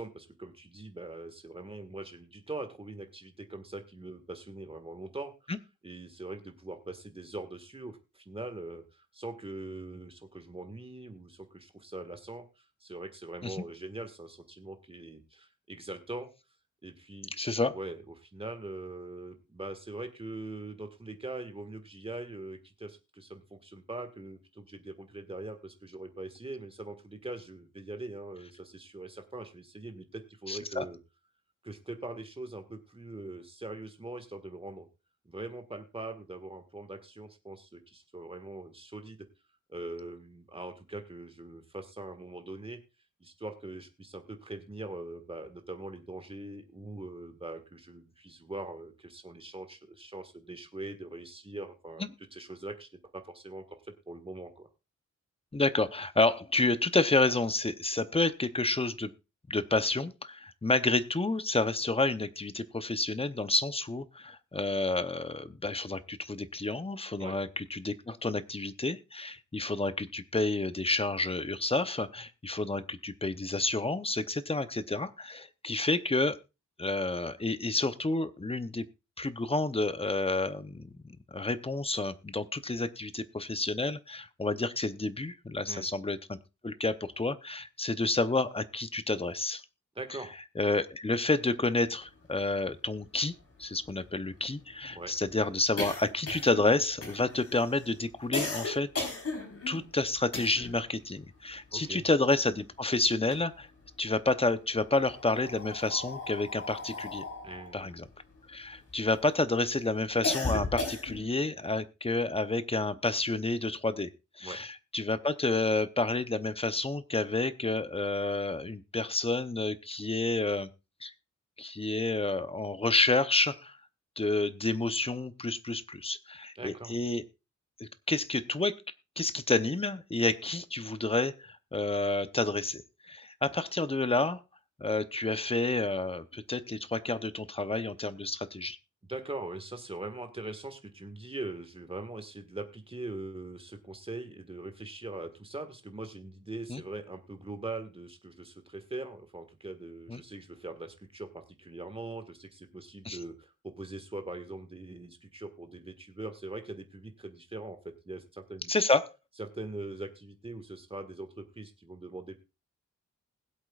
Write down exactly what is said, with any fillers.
parce que comme tu dis, bah, c'est vraiment moi j'ai mis du temps à trouver une activité comme ça qui me passionnait vraiment longtemps Mmh. et c'est vrai que de pouvoir passer des heures dessus au final, heu, sans que sans que je m'ennuie ou sans que je trouve ça lassant, c'est vrai que c'est Mmh mh. vraiment, heu, génial. C'est un sentiment qui est exaltant et puis C'est ça. ouais, au final, heu, bah, c'est vrai que dans tous les cas, il vaut mieux que j'y aille, heu, quitte à ce que ça ne fonctionne pas, que plutôt que j'ai des regrets derrière parce que j'aurais pas essayé. Mais ça, dans tous les cas, je vais y aller, hein, heu, ça c'est sûr et certain. Je vais essayer, mais peut-être qu'il C'est faudrait ça. que que je prépare les choses un peu plus, heu, sérieusement, histoire de le rendre vraiment palpable, d'avoir un plan d'action, je pense, heu, qui soit vraiment, heu, solide. Hem, ah, en tout cas, que je fasse ça à un moment donné, histoire que je puisse un peu prévenir, heu, bah, notamment les dangers ou, heu, bah, que je puisse voir, heu, quelles sont les chances chances d'échouer, de réussir, enfin, Mmh. toutes ces choses-là que je n'ai pas forcément encore faites pour le moment, quoi. D'accord. Alors, tu as tout à fait raison, c'est ça peut être quelque chose de de passion. Malgré tout, ça restera une activité professionnelle dans le sens où, heu, bah, il faudra que tu trouves des clients, il Ouais, faudra que tu déclares ton activité, il faudra que tu payes, heu, des charges, heu, URSSAF, il faudra que tu payes des assurances et cetera et cetera. Qui fait que, heu et et surtout l'une des plus grandes, hem, réponses dans toutes les activités professionnelles, on va dire que c'est le début, là ça mmh, semble être un petit peu le cas pour toi, c'est de savoir à qui tu t'adresses. d'accord, Heu, le fait de connaître, heu, ton qui, c'est ce qu'on appelle le qui, ouais, c'est-à-dire de savoir à qui tu t'adresses, va te permettre de découler en fait toute ta stratégie marketing. Si tu OK, t'adresses à des professionnels, tu vas pas t'a tu vas pas leur parler de la même façon qu'avec un particulier, par mmh, exemple. Tu vas pas t'adresser de la même façon à un particulier à qu'avec un passionné de trois D. ouais, Tu vas pas te parler de la même façon qu'avec, heu une personne, qui est, heu, qui est, heu, en recherche de d'émotions plus, plus, plus et d'accord. et qu'est-ce que toi, qu'est-ce qui t'anime et à qui tu voudrais, heu, t'adresser? À partir de là, heu, tu as fait, heu, peut-être les trois quarts de ton travail en termes de stratégie. D'accord, ouais, ça c'est vraiment intéressant ce que tu me dis. Heu, je vais vraiment essayer de l'appliquer, heu, ce conseil et de réfléchir à tout ça parce que moi j'ai une idée, c'est Mmh, vrai, un peu globale de ce que je souhaiterais faire. Enfin, en tout cas, de je mmh, sais que je veux faire de la sculpture particulièrement. Je sais que c'est possible de proposer soit par exemple des sculptures pour des VTubers. C'est vrai qu'il y a des publics très différents en fait. Il y a certaines c'est ça. certaines, activités où ce sera des entreprises qui vont demander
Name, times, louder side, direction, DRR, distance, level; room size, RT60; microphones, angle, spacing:
voice 1, 0.0-5.5 5.8-16.3 16.8-17.4 17.7-31.0 31.6-34.9 35.2-39.3 39.7-42.8 43.2-54.7 67.2-67.4 85.6-85.9 89.9-90.3 94.9-95.1 101.7-102.0 107.4-108.0 114.4-114.6 126.5-127.0 139.0-158.7 159.4-162.4, right 2 dB, 20° right, 7 dB, 1.7 m, -42 dB
voice 2, 17.4-17.8 30.5-30.9 52.0-52.1 55.5-59.1 59.5-76.4 76.8-78.9 79.2-86.4 86.6-89.6 90.6-93.3 93.6-99.1 99.7-103.7 104.0-107.2 107.7-108.1 108.5-114.1 114.4-120.7 121.0-121.1 121.6-123.8 124.2-127.2 127.8-128.8 129.2-134.4 134.8-138.8 146.7-146.8 150.1-150.2 153.0-153.2 158.7-159.1, left 2 dB, 20° left, 12 dB, 0.7 m, -30 dB
long spooky exhale, 92.6-92.7 93.0-93.1 93.4-100.9 101.1-102.7 103.1-104.0 104.7-109.2 109.6-111.4, left 3 dB, 50° left, 4.1 m, -37 dB
21.0 x 8.0 x 2.4 m, 0.27 s
wide cardioid pair, 125°, 30 cm